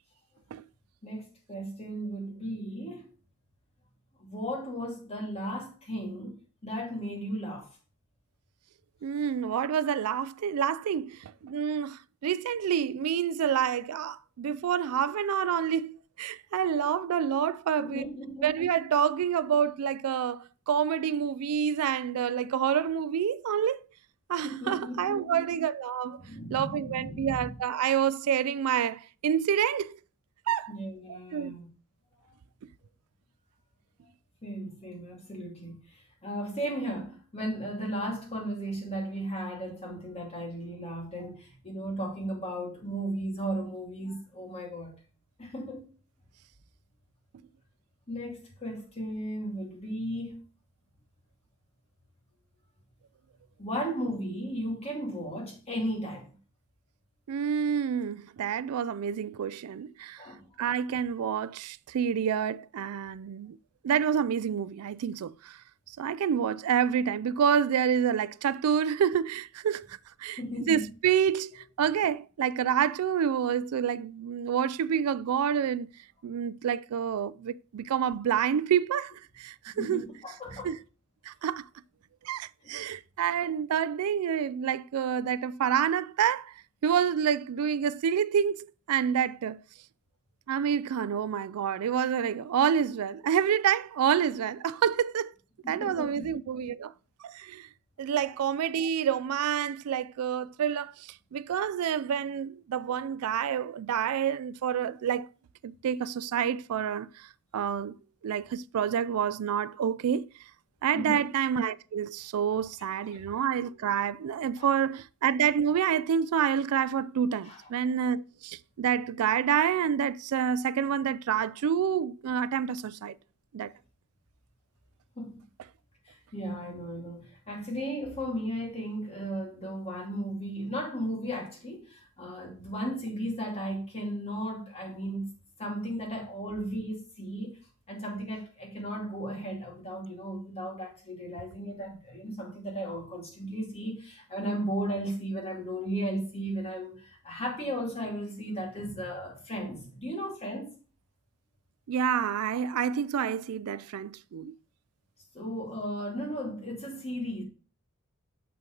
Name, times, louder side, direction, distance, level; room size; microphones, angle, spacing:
voice 1, 1.0-3.1 4.2-6.3 6.6-7.7 17.8-18.5 24.4-25.5 26.2-27.5 30.7-31.7 34.4-36.0 36.2-44.9 45.4-45.9 48.1-50.4 53.6-56.3 60.2-60.4 70.4-70.9 79.7-80.7 82.6-82.8 95.6-96.3 98.2-98.3 110.9-111.3 114.6-114.7 117.4-117.6 125.2-125.4 126.0-135.3 135.6-137.6 137.9-150.7 155.3-157.4, right 1 dB, 30° left, 2.5 m, -35 dB
voice 2, 9.0-18.1 18.4-23.8 24.3-26.2 26.5-30.0 30.5-30.7 31.1-31.5 57.3-60.2 60.6-63.6 63.8-65.6 66.0-70.4 70.7-75.9 76.2-80.1 80.6-80.8 81.3-81.6 82.2-86.5 86.8-89.6 90.5-95.3 95.7-96.9 97.2-97.7 98.0-105.3 105.6-107.3 107.5-108.0 108.2-110.3 110.8-123.1 123.5-123.7 151.9-154.5, right 8 dB, 90° right, 0.4 m, -28 dB
7.2 x 5.9 x 3.8 m
head